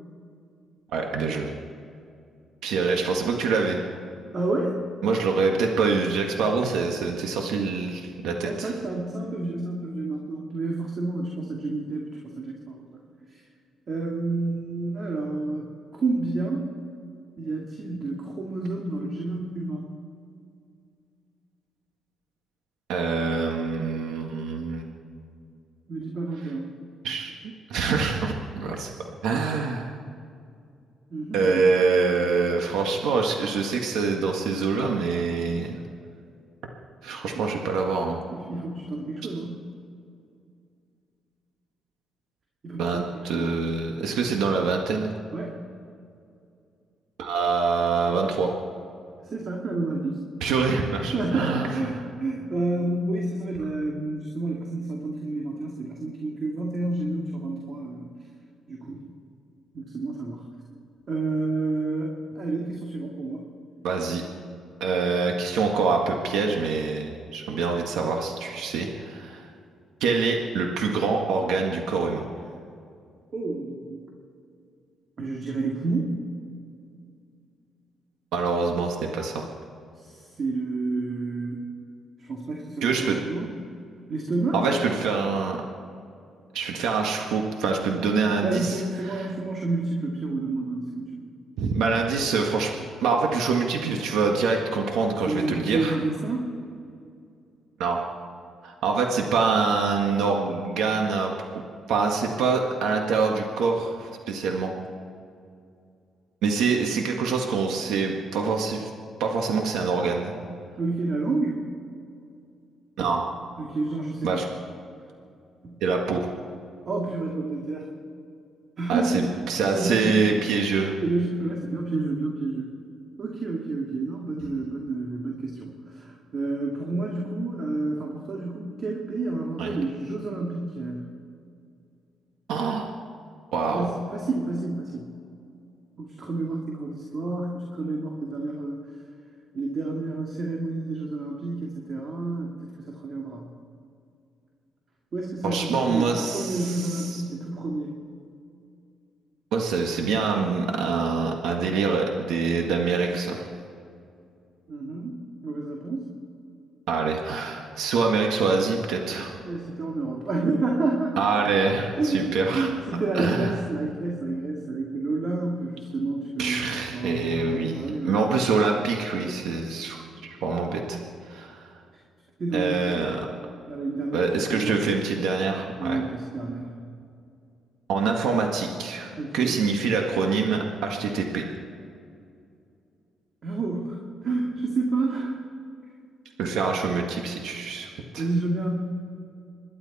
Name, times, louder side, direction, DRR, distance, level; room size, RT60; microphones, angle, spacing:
voice 1, 0.9-1.5 2.6-3.8 5.0-8.7 22.9-24.9 27.0-27.3 27.7-28.9 29.2-30.0 31.3-35.8 37.0-38.2 42.8-45.1 47.2-48.5 50.4-51.9 63.8-64.2 64.8-69.5 70.0-72.3 78.3-79.4 82.8-83.2 84.5-85.6 86.5-88.8 89.1-89.3 91.6-92.7 93.0-96.0 97.8-98.0 98.6-101.3 101.9-104.8 106.4-108.9 109.2-110.3 113.0-113.2 114.2-114.5 115.8-116.3 118.9-121.0 129.6-129.8 132.5-132.9 133.5-133.9 145.4-147.2 149.5-153.5 156.9-159.4 161.2-162.7 163.1-163.6 166.4-171.7 172.5-173.2 174.1-176.0 177.9-181.5 186.4-188.2, right 4 dB, 85° right, 2 dB, 1.7 m, -25 dB
voice 2, 4.3-4.7 8.4-13.0 13.3-13.4 13.9-16.6 17.4-19.9 25.9-26.7 31.1-31.7 38.4-39.6 42.6-43.0 43.3-43.5 45.3-45.5 49.2-50.2 50.7-50.8 51.1-58.1 58.7-59.2 59.7-60.5 61.1-63.5 73.3-74.0 75.2-76.2 80.0-81.6 82.2-83.5 84.1-84.6 88.4-91.3 95.3-96.6 110.8-111.7 113.6-114.5 115.6-115.8 116.9-117.9 118.8-119.3 119.7-120.3 121.0-122.7 123.2-131.1 133.7-135.1 136.0-138.8 139.5-143.5 145.1-147.9 154.7-155.2 155.4-156.0 159.4-161.2 162.0-166.7 166.9-168.2 172.4-172.8 173.7-174.2 174.5-174.7 175.8-176.7 179.2-179.6 183.4-185.4 188.2-188.7, right 2 dB, 45° right, -1 dB, 2.4 m, -29 dB
27.0 x 12.0 x 4.3 m, 2.4 s
cardioid pair, 90°, 0 cm